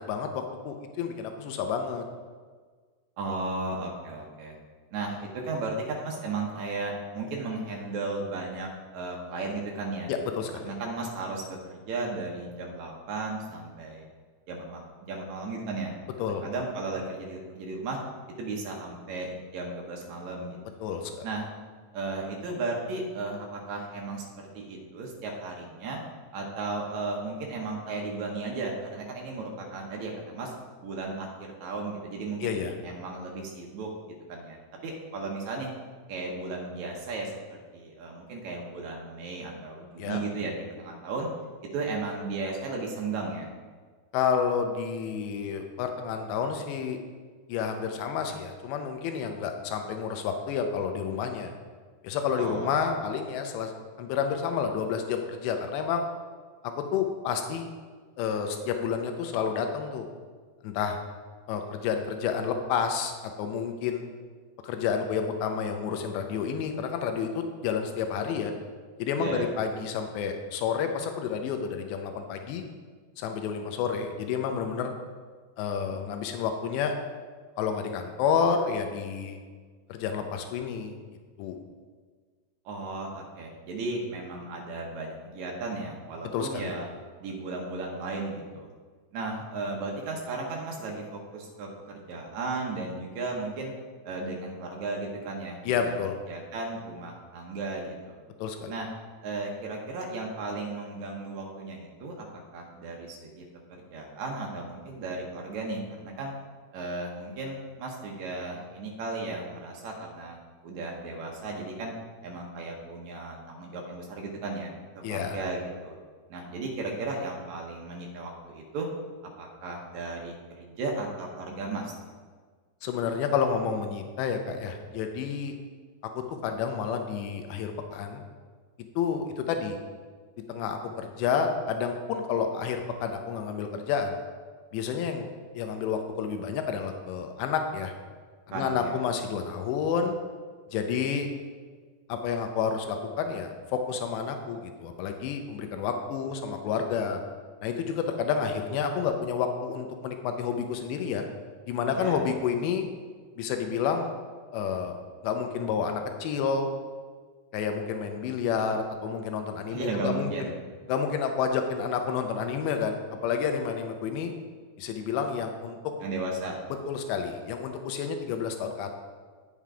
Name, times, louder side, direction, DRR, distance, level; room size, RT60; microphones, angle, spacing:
voice 1, 0.0-2.0 10.1-10.7 16.2-16.4 20.8-21.1 32.4-32.7 40.0-40.3 44.1-47.0 47.5-51.5 52.0-53.7 54.0-56.1 56.6-57.7 58.2-60.1 60.6-61.0 61.5-64.0 64.6-68.5 69.0-72.6 73.2-74.9 75.6-77.0 77.6-79.4 79.9-81.0 81.4-81.6 86.3-86.7 95.7-96.2 98.4-98.7 115.0-115.4 122.8-125.6 126.1-128.2 129.0-129.8 130.5-134.2 134.7-135.3 135.5-137.9 138.5-140.2 140.7-141.3 142.1-147.2 147.6-151.2 151.7-152.9 153.4-154.1 154.5-155.0 155.2-156.7 157.5-160.5 160.9-164.3 164.8-165.8 166.9-168.9, left 6 dB, 85° left, 5 dB, 2.9 m, -30 dB
voice 2, 3.2-4.6 4.9-10.1 10.6-14.0 14.5-15.9 16.4-18.0 18.4-20.8 21.2-21.4 21.9-26.0 26.3-30.5 30.8-32.6 32.8-33.9 34.3-35.7 36.1-37.3 37.7-41.3 41.7-43.5 52.3-52.9 69.2-69.4 82.6-86.9 87.2-88.7 89.1-93.7 94.0-96.0 96.3-98.2 98.7-98.9 99.2-103.4 103.7-106.3 106.7-110.4 110.6-111.9 112.2-115.9 116.3-118.9 119.4-121.9 138.5-139.0 151.9-152.2 159.7-160.6 166.0-166.6, right 3 dB, 85° right, -1 dB, 1.6 m, -35 dB
9.2 x 7.0 x 4.9 m, 1.5 s
omnidirectional pair, 4.9 m